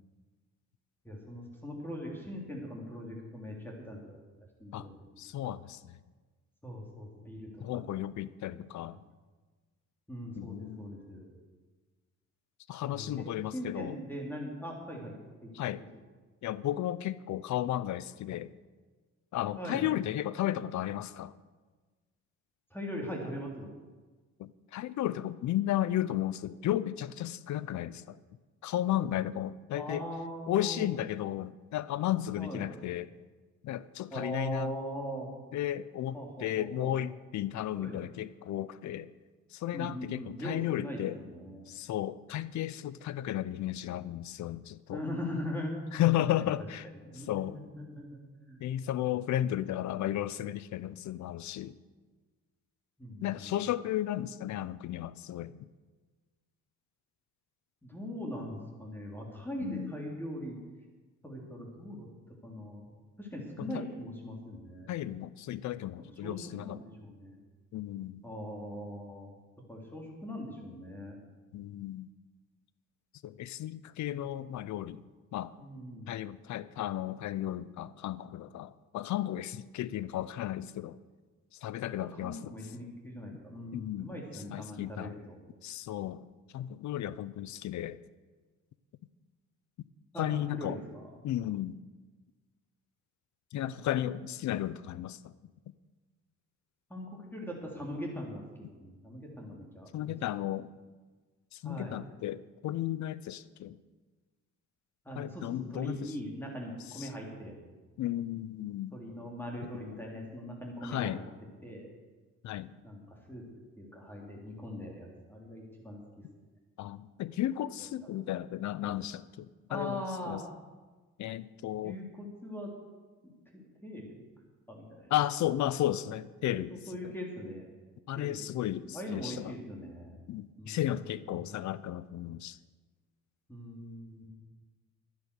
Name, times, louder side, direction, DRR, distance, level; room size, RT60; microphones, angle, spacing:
voice 1, 1.0-4.2 4.6-5.2 6.6-8.0 10.1-11.3 12.8-13.2 13.5-15.2 15.4-15.5 19.6-19.9 22.7-23.7 27.8-27.9 29.7-30.9 32.4-32.8 34.1-35.4 36.1-36.9 37.7-38.0 39.7-41.7 44.9-45.9 46.4-46.5 47.0-48.2 48.5-48.6 53.0-53.5 57.8-60.6 61.2-62.1 62.4-62.9 63.2-64.9 66.2-67.4 68.2-69.3 69.7-71.2 75.6-76.2 82.0-85.4 90.1-91.1 93.7-93.9 96.9-98.4 98.8-100.5 101.6-102.0 105.0-107.6 108.9-111.3 111.6-111.9 112.8-113.4 113.7-116.3 118.0-118.1 119.7-120.4 121.8-122.7 123.2-124.2 124.7-125.1 126.7-127.7 128.1-128.4 128.8-130.2 130.6-131.0 131.4-131.7 133.5-134.3, equal, 5° left, -1 dB, 3.2 m, -41 dB
voice 2, 5.2-6.0 7.6-9.0 10.4-10.9 12.7-14.0 15.5-15.8 16.4-18.5 19.3-21.3 24.4-28.2 28.6-30.0 30.5-33.1 33.6-34.7 35.5-39.1 39.5-41.2 41.7-45.0 45.9-46.9 47.3-47.6 48.6-51.8 53.2-55.6 59.6-59.9 63.6-63.8 64.9-66.8 67.7-68.2 71.5-72.1 73.2-75.0 75.3-75.5 76.1-81.0 81.6-82.6 83.7-84.1 84.5-85.1 85.6-86.3 86.5-88.0 90.2-90.8 91.2-91.8 93.5-95.2 99.9-100.7 101.5-103.8 105.2-106.1 107.0-107.1 108.0-109.0 110.8-111.2 112.4-112.7 116.8-120.4 121.2-122.0 125.1-127.1 128.1-129.5 130.3-132.6, left 12 dB, 70° left, 18 dB, 0.6 m, -34 dB
11.5 x 9.9 x 6.7 m, 1.3 s
cardioid pair, 90°, 30 cm